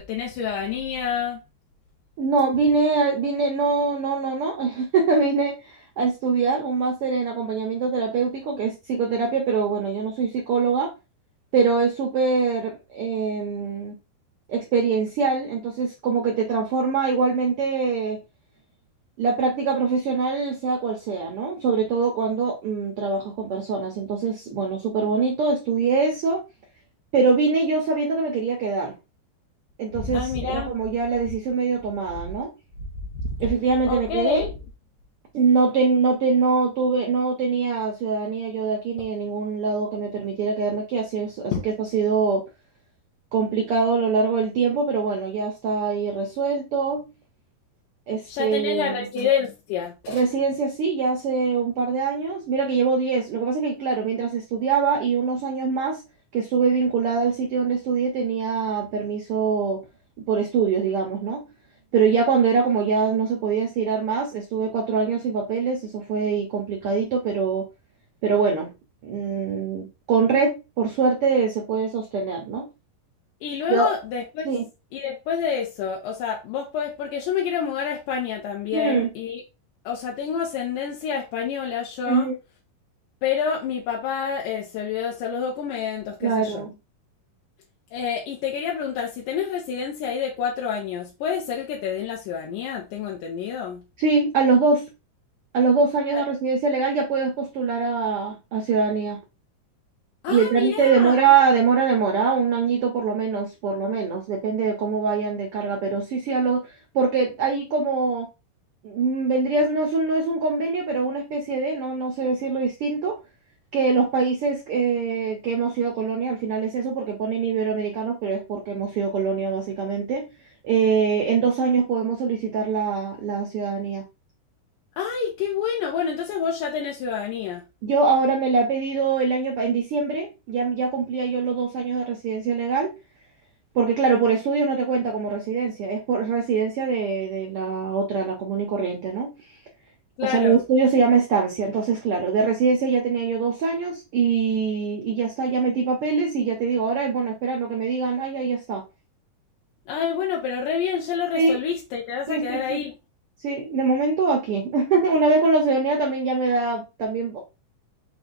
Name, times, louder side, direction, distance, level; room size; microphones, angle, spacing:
voice 1, 0.0-1.4 30.0-30.7 33.1-33.5 33.9-34.5 41.5-41.6 48.3-50.2 73.4-74.5 74.9-79.4 79.9-82.3 83.2-86.6 87.9-93.8 96.1-96.2 100.2-101.2 125.0-127.6 140.2-140.6 149.9-152.9, left 7 dB, 85° left, 2.4 m, -28 dB
voice 2, 2.2-10.9 11.5-14.0 14.5-18.2 19.2-26.4 27.1-28.9 29.8-32.5 33.4-34.5 35.3-42.4 43.3-47.1 48.1-49.1 50.1-56.0 56.3-59.8 60.2-61.4 61.9-67.7 68.2-68.7 69.0-72.7 73.7-73.9 74.4-74.7 78.7-79.1 82.1-82.4 86.2-86.7 94.0-94.9 95.5-99.2 100.3-108.3 108.8-113.2 113.7-120.3 120.6-124.0 127.8-132.9 133.7-139.4 140.2-148.8 151.3-151.6 152.3-152.8 153.4-157.4, right 5 dB, 80° right, 1.3 m, -23 dB
5.8 x 2.4 x 3.9 m
omnidirectional pair, 3.8 m